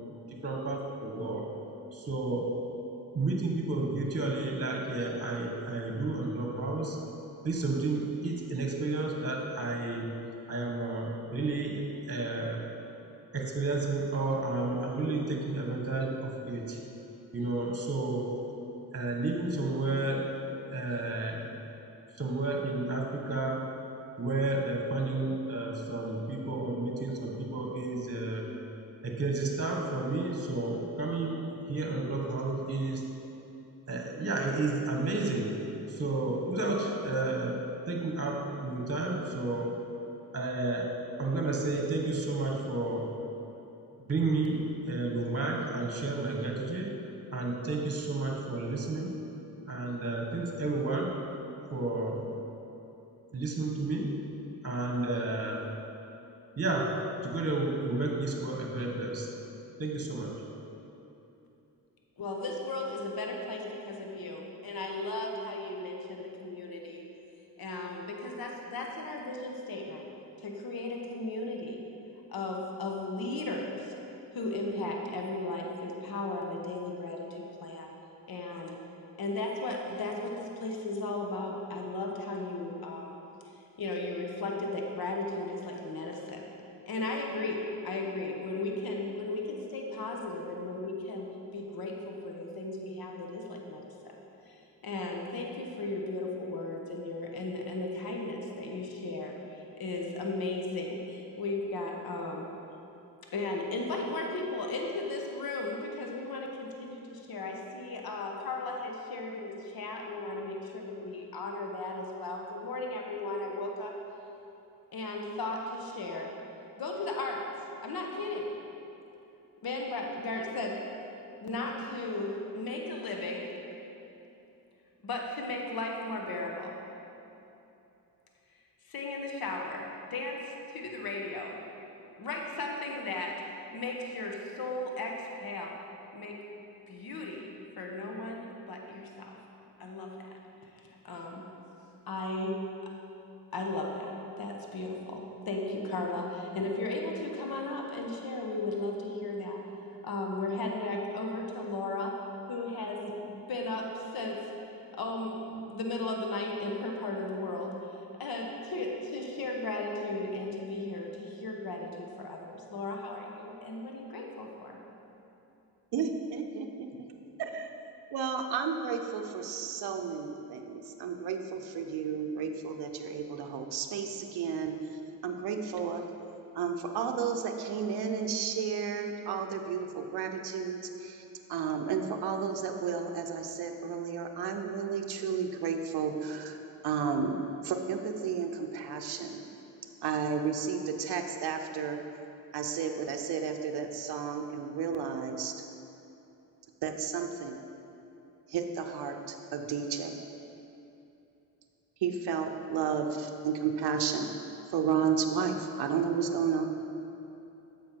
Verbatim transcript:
different part of the world. So meeting people virtually like uh, I, I do on Clubhouse is something, it's an experience that I I am uh, really uh, experiencing, or I'm, I'm really taking advantage of it, you know. So uh, living somewhere uh, somewhere in Africa where uh, finding uh, some people or meeting some people is uh, a crazy start for me. So coming here on Clubhouse is uh, yeah, it is amazing. So without uh, taking up your time, so uh, I'm gonna say thank you so much for bring me uh, your mic and share my gratitude, and thank you so much for listening, and uh, thanks everyone for listening to me, and uh, yeah, together we'll, we'll make this world a better place. Thank you so much. Well, this world is a better place because of you. And I loved how you mentioned the community, um, because that's that's in our vision statement, to create a community of of leaders who impact every life through the power of a daily gratitude plan. And and that's what that's what this place is all about. I loved how you um, you know, you reflected that gratitude is like medicine. And I agree. I agree. When we can when we can stay positive and when we can be grateful for the things we have, it is like medicine. And thank you for your beautiful words and your and the, and the kindness that you share is amazing. We've got um and invite more people into this room because we want to continue to share. I see uh, Carla had shared in the chat. We want to make sure that we honor that as well. Good morning, everyone. I woke up and thought to share. Go to the arts. I'm not kidding. Vanguard said not to make a living, but to make life more bearable. Sing in the shower. Dance to the radio. Write something that makes your soul exhale. Make beauty for no one but yourself. I love that. Um, I I love that. That's beautiful. Thank you, Carla. And if you're able to, come on up and share. We would love to hear that. Um, we're heading back over to Laura, who has been up since um, the middle of the night in her part of the world, uh, to, to share gratitude and to be here to hear gratitude for others. Laura, how are you? And what are you grateful for? Well, I'm grateful for so many things. I'm grateful for you. I'm grateful that you're able to hold space again. I'm grateful um, for all those that came in and shared all their beautiful gratitudes. Um, and for all those that will, as I said earlier, I'm really, truly grateful um, for empathy and compassion. I received a text after I said what I said after that song and realized that something hit the heart of D J. He felt love and compassion for Ron's wife. I don't know what's going on.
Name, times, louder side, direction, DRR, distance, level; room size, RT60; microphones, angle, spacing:
voice 1, 0.4-1.5 1.9-2.5 3.1-7.0 7.4-10.1 10.5-11.8 12.1-12.6 13.3-16.8 17.3-18.3 18.9-20.4 20.7-21.5 22.2-23.6 24.2-28.5 29.0-33.0 33.9-35.5 35.9-37.6 37.9-39.7 40.3-40.9 41.2-43.1 44.0-47.0 47.3-49.2 49.7-51.1 51.7-52.2 53.3-54.1 54.6-55.6 56.6-56.9 57.2-59.3 59.8-60.3, right 2 dB, 35° right, 1 dB, 1.3 m, -31 dB
voice 2, 62.2-67.0 67.6-70.0 70.4-71.8 72.3-73.9 74.3-77.9 78.3-78.8 79.2-83.1 83.8-86.5 86.9-94.2 94.5-102.5 103.3-113.9 114.9-116.3 116.8-117.5 117.8-118.5 119.6-120.8 121.4-123.5 125.0-126.8 128.9-131.5 132.2-135.8 136.1-136.6 136.9-137.5 137.8-139.4 139.8-140.3 140.7-141.4 142.1-142.6 143.5-149.6 150.0-152.1 152.5-154.4 154.9-157.7 158.2-164.8, left 2 dB, 55° left, 1 dB, 1.1 m, -36 dB
voice 3, 165.9-167.1 167.4-167.7 168.1-174.8 175.2-176.0 176.5-186.6 186.8-187.4 187.6-189.4 190.0-192.0 192.5-195.5 196.8-197.6 198.5-200.2 202.0-204.4 204.7-206.7, right 6 dB, 60° right, 5 dB, 0.7 m, -32 dB
7.6 x 5.2 x 4.5 m, 2.9 s
supercardioid pair, 45°, 44 cm